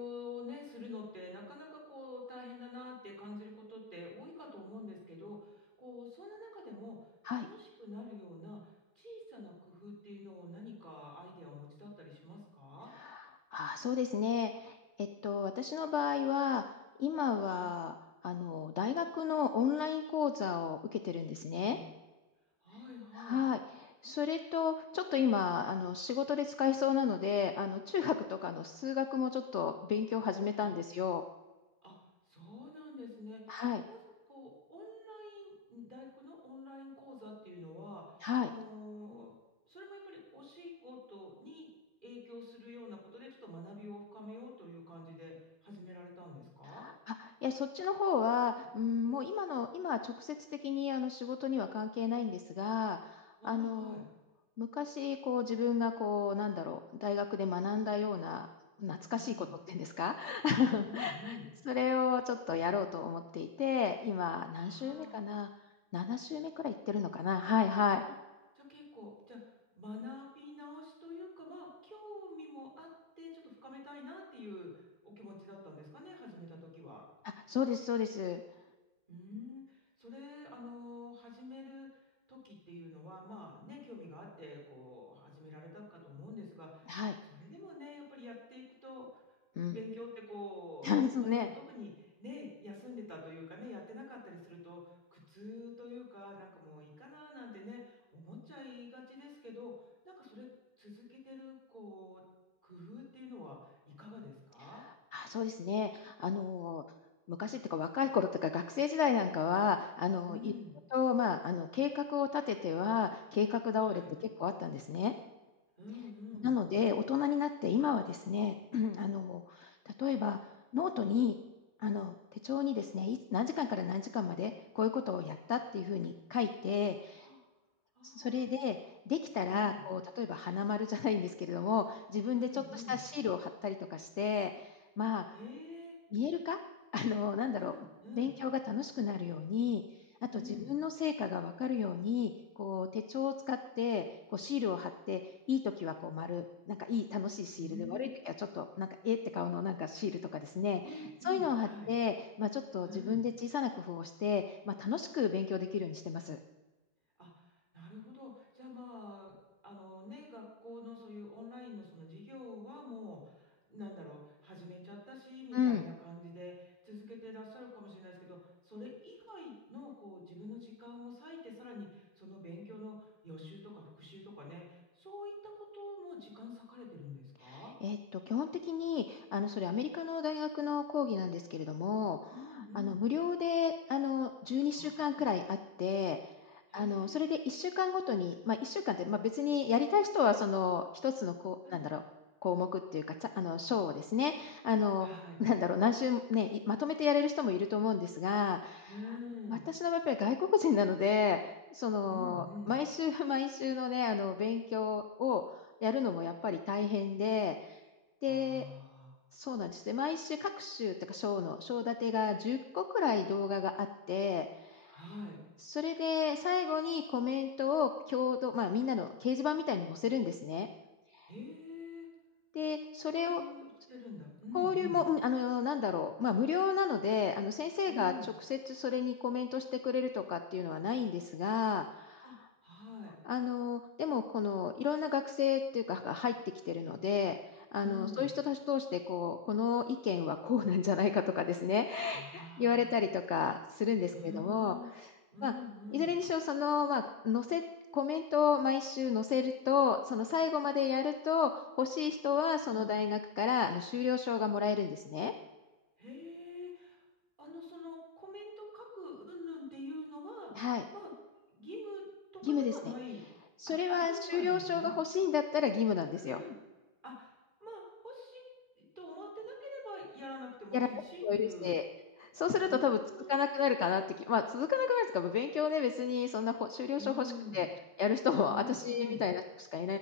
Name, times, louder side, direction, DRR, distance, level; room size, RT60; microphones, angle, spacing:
voice 1, 0.0-7.0 7.3-12.9 17.4-17.7 21.6-21.8 22.6-23.4 30.6-30.7 31.8-32.0 32.3-33.5 33.9-34.0 34.3-39.3 39.7-41.7 42.0-45.4 45.6-46.9 53.4-54.0 59.1-59.5 60.8-61.5 64.6-65.2 68.0-68.1 68.6-72.9 73.2-77.0 79.1-82.0 82.3-89.1 89.6-100.5 100.8-102.2 102.6-104.8 110.2-110.8 113.8-114.1 115.8-116.5 127.2-127.4 128.0-128.6 129.5-129.8 132.3-133.0 135.3-135.9 137.5-138.3 140.3-140.7 147.5-148.1 150.8-151.9 152.8-153.2 157.2-159.3 159.6-177.7 182.3-183.0 184.7-185.2 186.7-187.5 191.6-191.9 195.0-195.4 198.9-199.6 202.0-202.7 208.2-209.1 214.8-215.4 221.3-222.1 223.0-225.0 227.8-228.3 232.2-232.4 232.6-233.2 237.8-238.3 242.1-243.0 244.1-244.9 245.3-246.1 252.7-253.0 256.0-257.0 257.4-261.1 261.5-262.1 262.3-263.3 263.9-264.9 266.1-266.6 267.0-271.7 272.6-273.4 276.9-277.6 278.4-279.2, left 3 dB, 25° right, -2 dB, 3.9 m, -47 dB
voice 2, 12.9-17.9 18.2-21.8 23.1-31.2 33.5-33.8 38.2-38.5 46.7-50.4 50.6-54.0 54.6-58.5 58.8-61.4 61.7-65.5 65.9-68.0 77.5-78.4 86.9-87.2 89.6-89.8 90.8-91.5 105.1-106.8 107.3-110.5 110.9-115.1 116.4-120.4 120.7-121.4 121.8-127.3 128.0-128.8 129.1-135.2 136.1-136.6 136.9-137.7 138.1-139.8 140.3-144.1 144.3-145.2 145.5-156.4 165.5-165.8 177.4-182.3 182.7-192.0 192.4-195.1 195.4-198.9 199.5-207.8 208.2-208.6 209.3-215.0 215.6-220.7 221.1-221.3 222.5-223.4 224.5-228.1 228.4-232.3 233.2-236.3 236.6-245.1 245.4-245.5 245.9-247.6 247.9-255.3 260.6-260.8 262.4-262.7 263.6-266.4 270.7-270.9 271.2-271.8 272.2-273.0 273.3-277.7 278.0-280.0, left 7 dB, 70° left, 9 dB, 0.6 m, -32 dB
18.5 x 8.4 x 5.4 m, 1.2 s
omnidirectional pair, 1.9 m